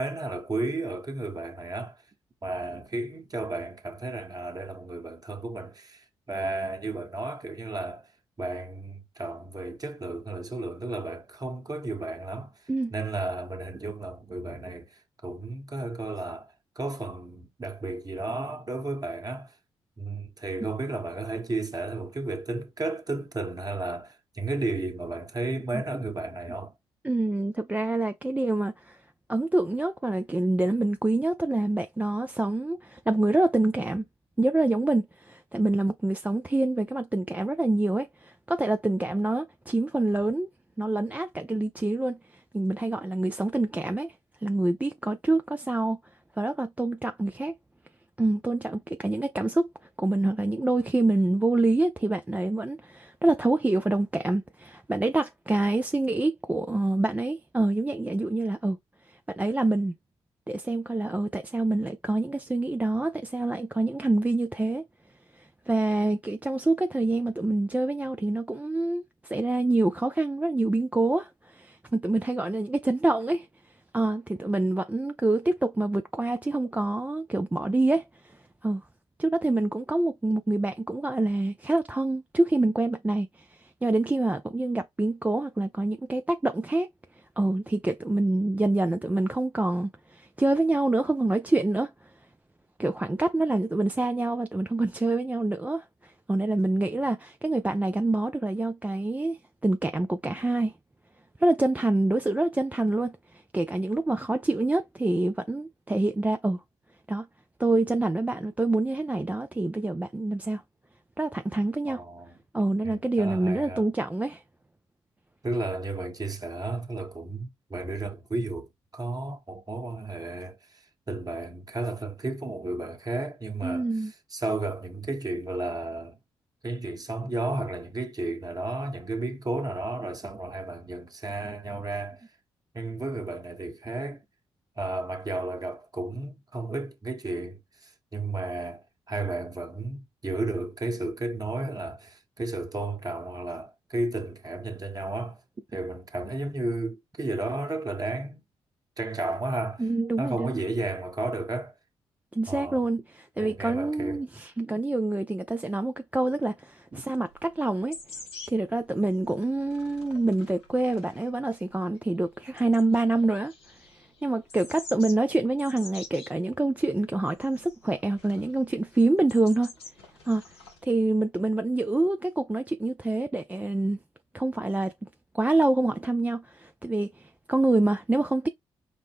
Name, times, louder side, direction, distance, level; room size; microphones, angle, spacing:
voice 1, 0.0-2.0 2.4-8.1 8.4-12.5 12.9-16.5 16.8-19.5 20.0-26.7 111.9-112.4 112.8-113.9 115.4-118.7 118.9-120.8 121.1-123.9 124.3-126.2 126.6-132.2 132.7-134.2 134.8-145.4 145.7-148.5 149.0-149.8 150.2-151.7 152.5-152.9 153.4-154.2 156.9-157.0, right 2 dB, 30° right, 1.2 m, -33 dB
voice 2, 27.0-29.0 29.3-34.0 34.4-40.5 40.8-42.2 42.5-44.1 44.4-46.0 46.4-47.5 48.2-49.7 50.0-58.8 59.1-59.9 60.5-64.8 65.4-73.5 73.9-78.4 78.6-78.8 79.2-86.9 87.4-91.9 92.8-100.7 101.4-103.2 103.5-106.6 107.1-107.3 107.6-110.6 111.2-112.0 112.5-114.4 123.6-124.1 149.8-150.6 152.3-158.0 158.5-163.5 163.9-169.7 170.3-170.4 170.8-174.0 174.3-174.9 175.3-178.5, right 2 dB, 10° right, 0.4 m, -26 dB
sound 1, 157.3-170.8, left 3 dB, 90° left, 0.8 m, -47 dB
4.9 x 2.1 x 3.5 m
hypercardioid pair, 40°, 13 cm